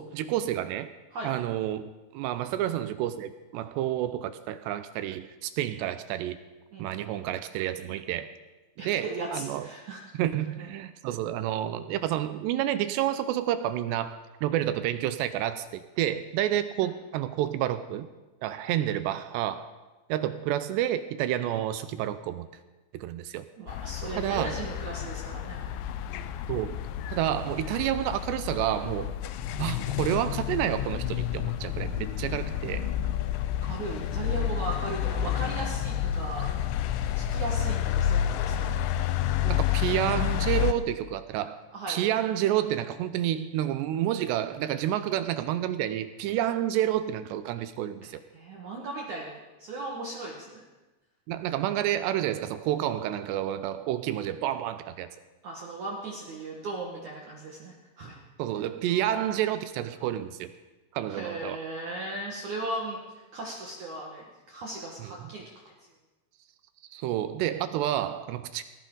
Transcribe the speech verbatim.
受講生がね、はい、あのまあ、マスタークラスの受講生、まあ、東欧とか来たから来たり、スペインから来たり、うん、まあ、日本から来てるやつもいて、で、あのそうそう、あのやっぱそのみんなね、ディクションはそこそこやっぱみんなロベルタと勉強したいからっつって言って、大体こうあの後期バロック、ヘンデル、バッハ、あとプラスでイタリアの初期バロックを持ってくるんですよ。まあ、それただ、大事なクラスですからね。そうただもうイタリア語の明るさがもう、あ、これは勝てないわこの人にって思っちゃうくらいめっちゃ明るくて、イタリア語が明るいと分かりやすいとか聞きやすいとかそういうことですか。なんかピアンジェロっていう曲があったら、はい、ピアンジェロってなんか本当になんか文字がなんか字幕がなんか漫画みたいにピアンジェロってなんか浮かんで聞こえるんですよ。えー、漫画みたいでそれは面白いですね。な, なんか漫画であるじゃないですか、その効果音かなんかがなんか大きい文字でバンバンって書くやつ。あ、そのワンピースでいうドーンみたいな感じですね。そうそう、ピアンジェロってちゃんと聞こえるんですよ、彼女の歌は。へー、それは歌詞としてはね、歌詞がはっきり聞くんですよ。そうで、あとはあの口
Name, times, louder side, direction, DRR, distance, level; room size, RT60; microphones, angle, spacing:
voice 1, 0.0-0.9 1.2-6.4 6.8-8.3 8.9-9.7 10.2-18.1 18.4-19.7 20.1-22.5 22.9-23.5 24.2-24.5 26.5-29.2 29.6-32.8 39.4-48.2 51.3-55.1 58.4-60.5 60.9-61.6 65.0-65.3 66.9-68.6, right 12 dB, 80° right, 12 dB, 2.6 m, -29 dB
voice 2, 6.7-7.3 8.8-10.0 10.6-10.7 16.8-16.9 23.6-25.7 33.6-36.5 37.2-38.7 41.7-42.0 48.0-50.6 55.4-58.2 58.8-59.1 61.1-65.7, right 2 dB, 55° right, -2 dB, 2.3 m, -37 dB
sound 1, 23.7-40.7, left 10 dB, 80° left, 3.0 m, -30 dB
19.5 x 17.5 x 3.9 m, 1.1 s
omnidirectional pair, 5.3 m